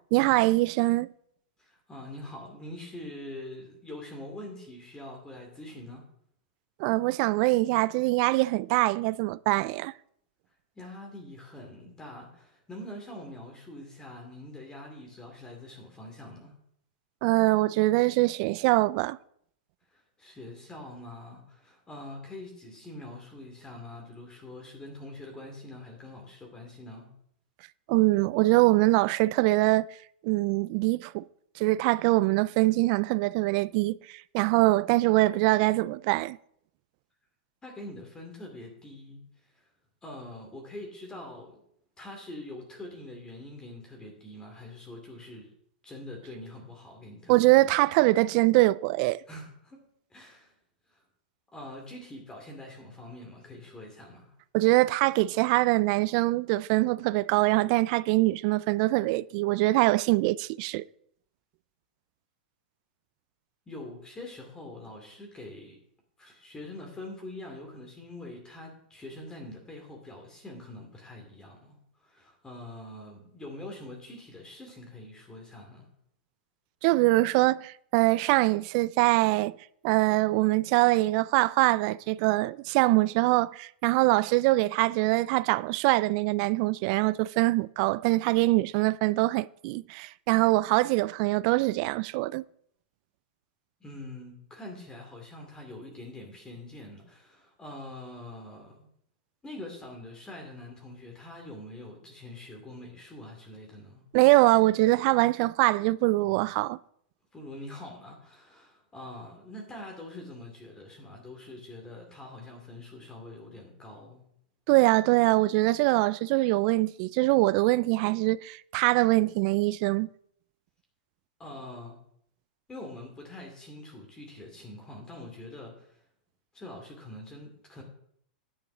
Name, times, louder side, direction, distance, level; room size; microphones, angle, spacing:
voice 1, 0.1-1.1 6.8-9.9 17.2-19.2 27.9-29.9 30.2-31.2 31.6-36.4 47.3-49.2 54.5-60.8 76.8-79.5 79.8-92.4 104.1-106.8 114.7-120.1, right 20 dB, 50° right, 0.4 m, -23 dB
voice 2, 1.6-6.0 10.7-16.5 19.9-27.1 37.6-39.7 40.0-41.6 42.0-45.5 45.8-47.7 49.3-49.8 50.1-50.5 50.9-51.0 51.5-54.3 63.7-65.8 66.2-75.9 93.8-98.9 99.4-104.0 107.3-114.3 121.4-122.0 122.7-126.0 126.5-127.8, left 1 dB, 15° left, 2.6 m, -44 dB
9.8 x 6.9 x 6.1 m
hypercardioid pair, 120°, 5 cm